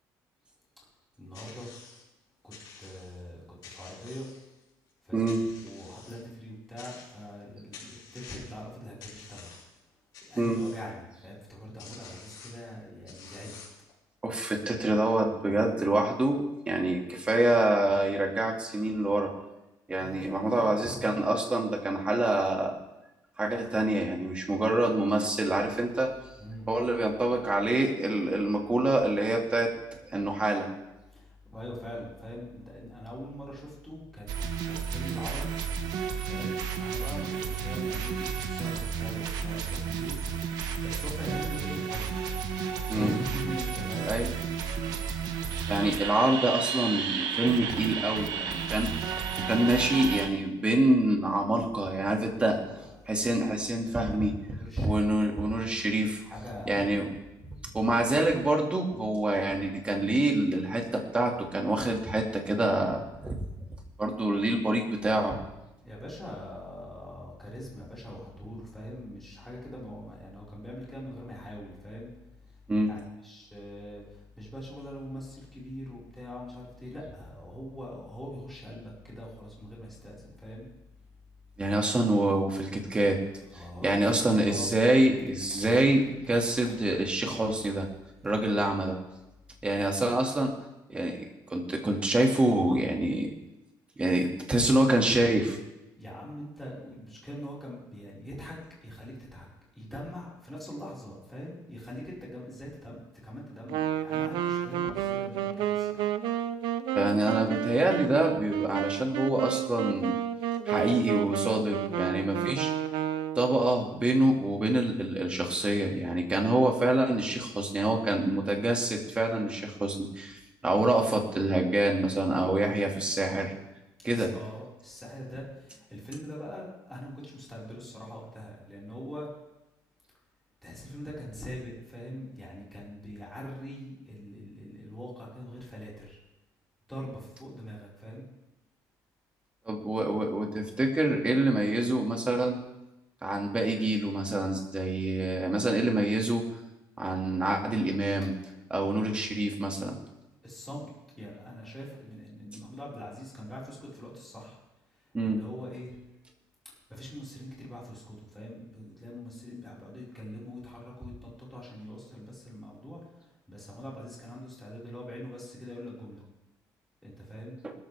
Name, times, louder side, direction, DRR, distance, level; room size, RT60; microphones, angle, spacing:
voice 1, 1.2-1.7 2.4-4.3 5.0-5.3 5.6-9.5 10.3-13.6 20.0-21.2 26.4-26.7 31.1-34.3 34.6-35.5 36.2-36.5 36.8-40.5 40.8-42.1 42.9-44.1 52.5-53.1 54.2-55.0 56.2-57.0 65.8-80.7 83.5-83.9 84.3-84.7 85.5-85.8 86.6-86.7 96.0-99.5 99.7-106.5 124.0-129.3 130.6-136.2 136.9-138.3 148.2-148.3 150.4-150.9 151.1-154.6 155.0-155.9 156.9-166.2 167.0-167.6, equal, ahead, -7 dB, 4.8 m, -42 dB
sound 1, 1.3-2.0 2.5-3.2 3.6-4.7 5.3-6.2 6.8-7.4 7.7-8.6 9.0-9.8 10.1-10.9 11.5-11.6 11.8-12.6 13.1-13.9, left 6 dB, 60° left, 5.0 m, -49 dB
voice 2, 5.1-5.4 10.4-10.6 14.2-19.3 19.9-22.7 23.4-26.1 26.7-29.7 30.0-30.7 42.9-43.1 44.1-44.3 45.7-48.9 49.4-52.6 53.1-54.3 54.8-56.2 56.7-57.1 57.6-63.4 64.0-65.4 72.7-72.9 81.6-83.2 83.5-87.9 88.2-89.0 89.6-90.5 90.9-93.3 94.0-95.6 106.9-110.1 110.7-112.7 113.4-123.5 124.0-124.3 139.7-142.6 143.2-146.5 147.0-148.3 148.7-150.0 155.1-155.4 167.6-167.7, right 1 dB, 15° right, 1 dB, 2.1 m, -26 dB
sound 2, 34.3-50.3, right 7 dB, 60° right, 1.3 m, -32 dB
Wind instrument woodwind instrument, 103.7-113.6, right 11 dB, 75° right, 0.7 m, -31 dB
20.5 x 14.0 x 3.4 m, 0.94 s
cardioid pair, 170°, 8 cm